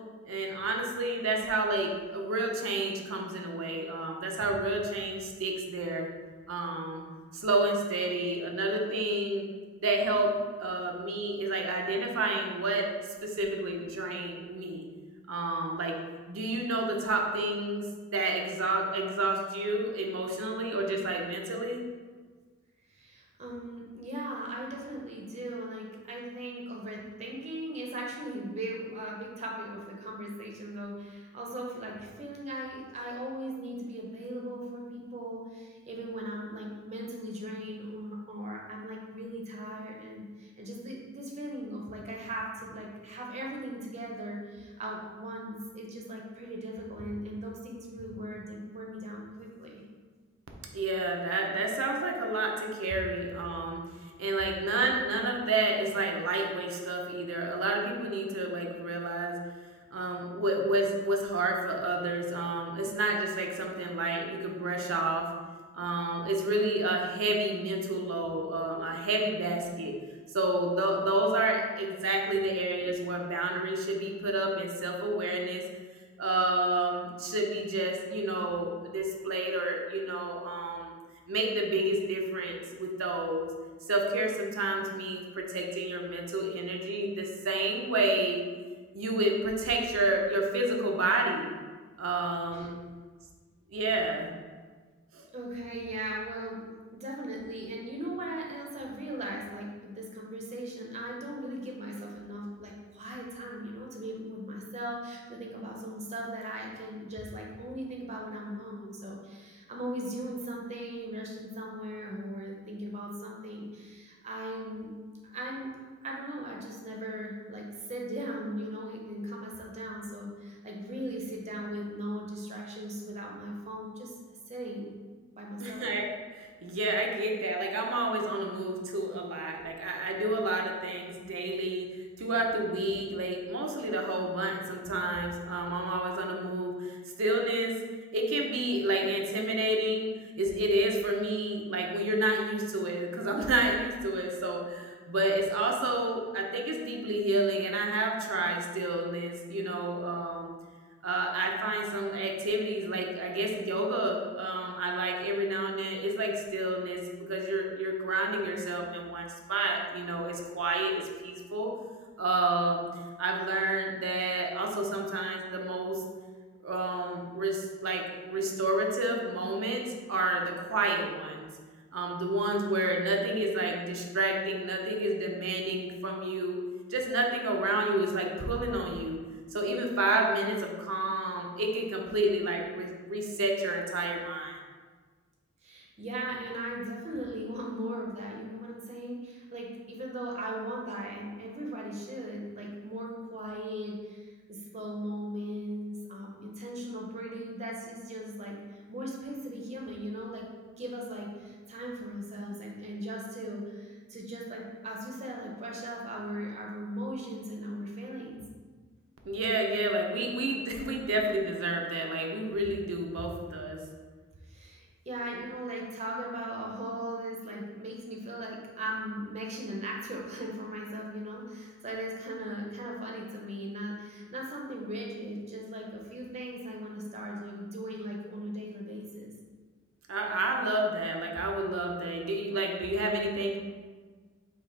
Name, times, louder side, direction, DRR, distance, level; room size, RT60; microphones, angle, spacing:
voice 1, 0.3-6.1 6.5-7.0 7.3-9.5 9.8-10.3 10.6-12.9 13.2-14.9 15.3-16.0 16.3-21.8 50.7-53.8 54.2-59.4 59.9-65.3 65.7-69.9 70.3-75.6 76.2-80.9 81.3-83.5 83.9-88.4 88.9-91.5 92.0-92.8 93.7-94.3 95.1-95.2 125.6-126.0 126.3-131.9 132.2-137.7 138.1-140.1 140.4-150.5 151.0-161.7 162.2-162.8 163.2-166.0 166.6-171.5 171.9-176.6 176.9-179.2 179.5-184.6 209.2-213.8 230.1-233.6, right 2 dB, 90° right, 2 dB, 0.7 m, -30 dB
voice 2, 22.9-49.8 92.5-92.6 95.3-114.9 115.2-115.7 116.0-124.1 124.5-124.9 125.3-125.9 185.6-200.4 200.8-208.4 214.5-229.3, right 1 dB, 35° right, -1 dB, 0.7 m, -39 dB
5.3 x 2.4 x 3.9 m, 1.4 s
head